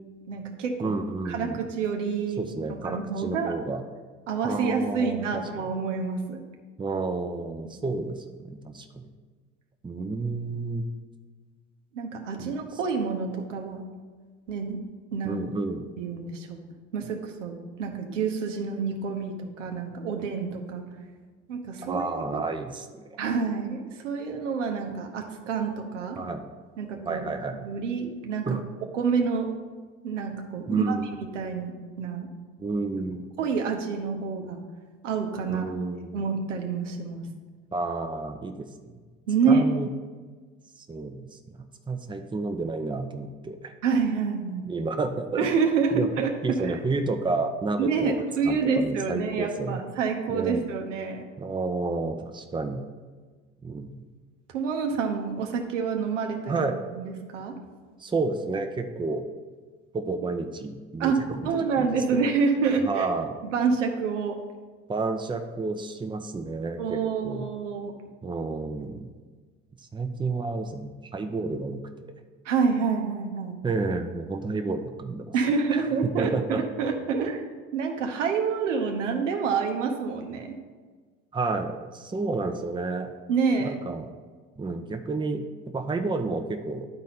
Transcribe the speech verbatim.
なんか結構うんうん辛うん。口寄そうですね。りとかの辛口の方が方が。合わせやすいああ、なとは確かに。思います。ああ、そうですよね。確かに。うーん。なんか味の濃いものとかは、ね、うなんてんうん。言うんでしょう。まあ、それこそ、なんか牛すじの煮込みとか、なんかおでんとか、なんかそういう、ああ、いいですね。はい、そういうのはなんか熱燗とか、はい。なんかはいはいこう、はい。よりなんかお米のなんかこう、うまみうん。みたいなうん。濃い味の方が合うかうなってん。思ったりもします。ああ、いいですね。熱燗ね。に、そうですね。熱燗最近飲んでないなと思って。はいはい今。でも、いいですよね。冬とか鍋とね、熱燗冬でとかね、最すよね。やっ高ですよね。ぱ最高ですね。よね。ああ、確かに。うん、友野さんもお酒は飲まれたりすはい。るんですか？そうですね。結構、ほぼ毎日家であ、飲んでるそうなんです感じですけど。ね。はい。晩酌を。晩酌をしますね。結構。おー。うん。最近はあれですね、ハイボールが多くて。はいはいはいはい。ええもう本当ハイボールばっか飲んでますね。なんかハイボールも何でも合いますもんね。はい。そうなんですよね。ねえ。なんか、うん、逆に、やっぱハイボールも結構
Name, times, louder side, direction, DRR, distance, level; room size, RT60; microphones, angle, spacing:
voice 1, 0.3-1.0 1.2-2.4 2.7-3.5 4.3-6.4 7.6-7.7 11.9-13.8 14.5-14.8 15.1-15.4 16.0-16.6 16.9-20.8 21.5-22.1 22.3-22.5 23.2-26.2 26.8-27.2 27.6-28.6 28.9-29.5 30.0-31.0 31.3-32.3 33.4-34.6 35.0-35.7 36.1-37.3 39.3-39.7 43.8-44.7 45.4-46.7 47.8-51.2 54.5-56.6 56.9-57.6 61.0-63.1 63.4-64.4 66.8-68.0 72.4-73.6 75.3-77.4 77.7-80.6 83.3-83.8, right 5 dB, 85° right, 4 dB, 0.9 m, -27 dB
voice 2, 0.8-1.6 2.4-3.8 4.4-5.7 6.8-9.1 9.8-10.8 12.4-12.6 15.2-15.9 21.8-23.1 26.2-26.4 27.1-27.7 28.5-28.6 30.7-31.1 32.6-33.2 35.5-36.2 37.7-38.7 39.5-39.9 40.8-43.7 44.7-45.5 45.9-46.1 46.4-49.8 50.3-50.6 51.4-52.8 53.6-54.0 56.5-56.8 58.0-59.2 59.9-61.5 61.8-62.2 62.9-63.3 64.9-67.5 68.2-69.1 69.9-71.8 73.6-75.3 75.7-75.8 76.2-76.6 81.3-83.1 83.6-84.1 84.6-86.9, right 3 dB, 15° right, 6 dB, 0.7 m, -30 dB
11.0 x 4.2 x 4.1 m, 1.4 s
hypercardioid pair, 65°, 36 cm